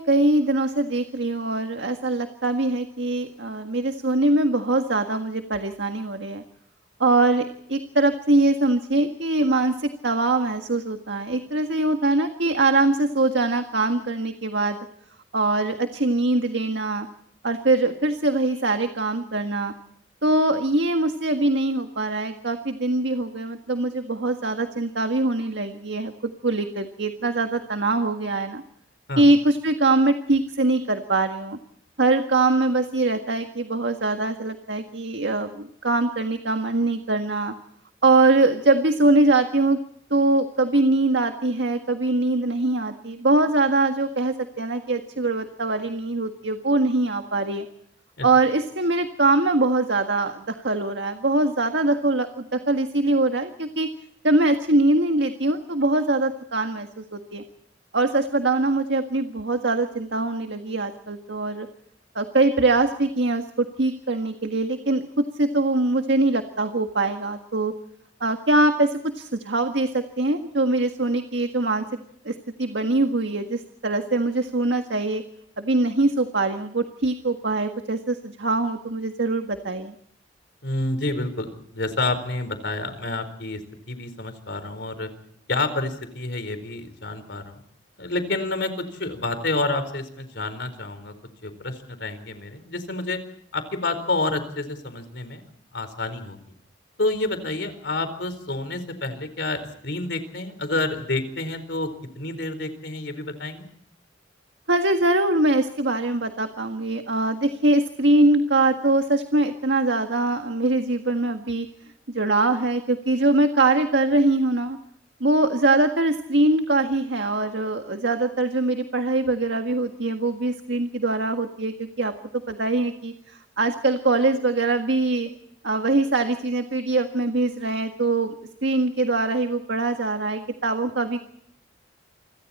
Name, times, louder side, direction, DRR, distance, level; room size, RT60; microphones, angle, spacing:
voice 1, 0.0-6.4 7.0-14.8 15.3-17.1 17.4-19.7 20.2-28.6 29.2-31.6 32.0-37.5 38.0-39.8 40.1-47.6 48.2-53.9 54.2-57.4 57.9-61.7 62.1-67.7 68.2-71.9 72.2-75.2 75.6-79.9 104.7-111.7 112.1-114.8 115.2-122.1 122.5-125.3 125.6-128.3 128.6-131.2, right 2 dB, 70° right, 6 dB, 1.7 m, -22 dB
voice 2, 80.6-83.6 83.9-85.1 85.5-87.6 88.0-91.1 91.4-93.2 93.5-96.4 97.0-103.7, left 2 dB, 65° left, 11 dB, 4.4 m, -29 dB
29.0 x 26.0 x 4.3 m, 0.70 s
head